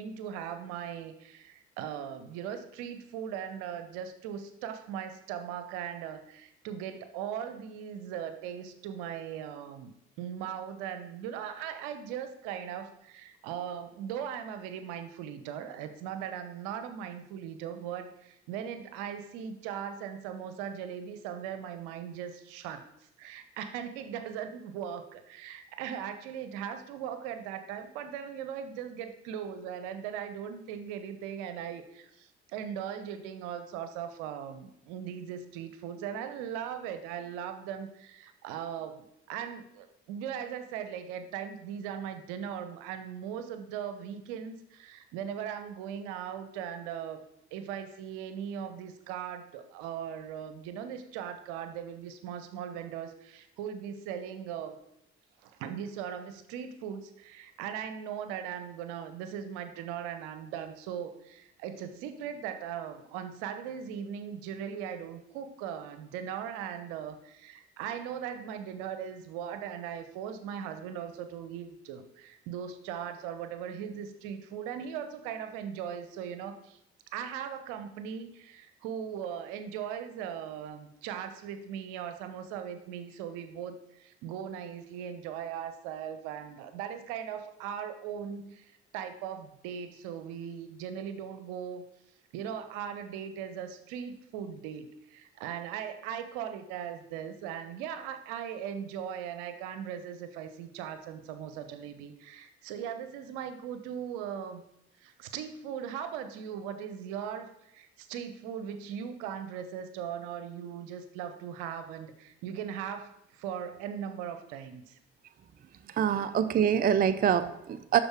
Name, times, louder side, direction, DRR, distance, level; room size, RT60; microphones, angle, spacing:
voice 1, 0.0-9.9 10.2-47.2 47.5-54.8 55.4-76.8 77.1-91.8 92.3-104.6 105.0-115.0, right 8 dB, 65° right, 10 dB, 0.9 m, -39 dB
voice 2, 115.9-118.0, right 9 dB, 25° right, 12 dB, 0.5 m, -25 dB
12.0 x 4.3 x 4.5 m, 0.81 s
figure-of-eight pair, 45°, 33 cm